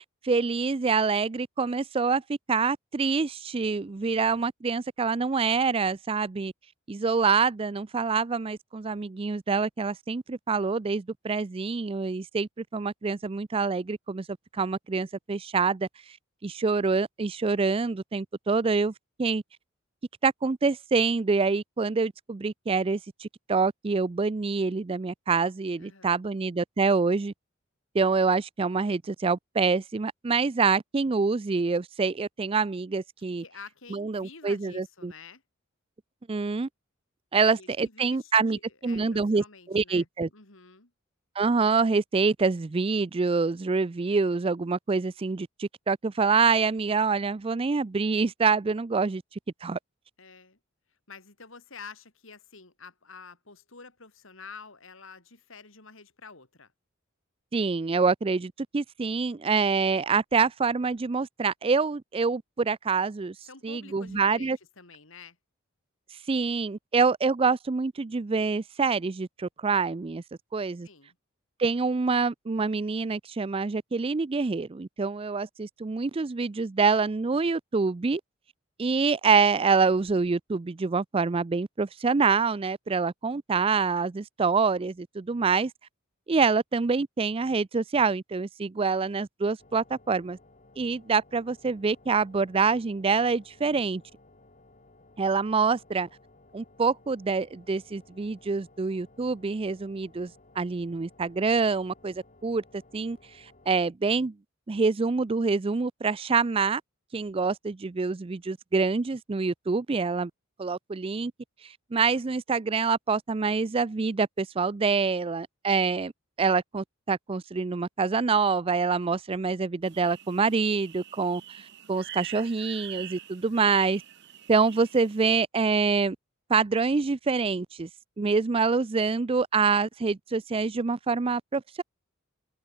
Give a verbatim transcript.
feliz e alegre começou a ficar triste, virar uma criança que ela não era, sabe, isolada, não falava mais com os amiguinhos dela que ela sempre falou desde o prezinho e sempre foi uma criança muito alegre, começou a ficar uma criança fechada e choran e chorando o tempo todo, aí eu fiquei: "O "Que que tá acontecendo?" E aí quando eu descobri que era esse TikTok, eu bani ele da minha casa e ele tá Uhum. banido até hoje. Então eu acho que é uma rede social péssima, mas há quem use, eu sei eu tenho amigas que Que há quem mandam viva coisas disso, assim né. uhum. Elas te Que vive têm de amigas que é, mandam profissionalmente, né. receitas Uhum. aham, receitas, vídeos, reviews, alguma coisa assim de TikTok, eu falo: "Ai amiga, olha, vou nem abrir", sabe, eu não gosto de TikTok. É. Mas então você acha que, assim, a a postura profissional, ela difere de uma rede pra outra? Sim, eu acredito que sim, eh, até a forma de mostrar. Eu eu, por acaso, São sigo públicos várias diferentes também, né. Sim, eu eu gosto muito de ver séries de true crime, essas coisas. Sim. Tem uma uma menina que chama Jaqueline Guerreiro, então eu assisto muitos vídeos dela no YouTube e, eh, ela usa o YouTube de uma forma bem profissional, né, pra ela contar as histórias e tudo mais, e ela também tem a rede social, então eu sigo ela nas duas plataformas. E dá pra você ver que a abordagem dela é diferente. Ela mostra um pouco de desses vídeos do YouTube resumidos ali no Instagram, uma coisa curta assim, eh, bem resumo do resumo pra chamar quem gosta de ver os vídeos grandes no YouTube, ela coloca o link, mas no Instagram ela posta mais a vida pessoal dela, eh, ela con tá construindo uma casa nova, aí ela mostra mais a vida dela com o marido, com com os cachorrinhos e tudo mais. Então você vê, eh, padrões diferentes, mesmo ela usando as redes sociais de uma forma profissional.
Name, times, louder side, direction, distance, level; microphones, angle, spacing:
voice 1, 0.2-2.2 2.5-6.5 6.9-14.2 14.5-16.2 16.4-18.9 19.2-19.4 20.2-27.3 27.9-33.4 33.9-35.1 36.3-36.7 37.3-40.3 41.4-49.2 49.6-49.8 57.5-63.3 63.6-64.6 66.3-70.2 70.5-70.9 71.6-78.2 78.8-85.7 86.3-90.4 90.8-94.0 95.2-96.1 96.5-100.3 100.6-103.2 103.7-104.3 104.7-106.8 107.1-110.3 110.6-111.3 111.6-116.1 116.4-124.0 124.5-126.2 126.5-127.9 128.2-131.8, right 4 dB, 25° right, 0.4 m, -26 dB
voice 2, 25.8-26.2 33.4-35.4 37.4-40.9 50.2-50.6 51.1-56.7 63.5-65.4 70.8-71.2, left 5 dB, 70° left, 3.7 m, -49 dB
sound 1, 89.6-103.8, left 2 dB, 40° left, 3.2 m, -58 dB
sound 2, 119.8-125.2, right 12 dB, 55° right, 1.5 m, -44 dB
head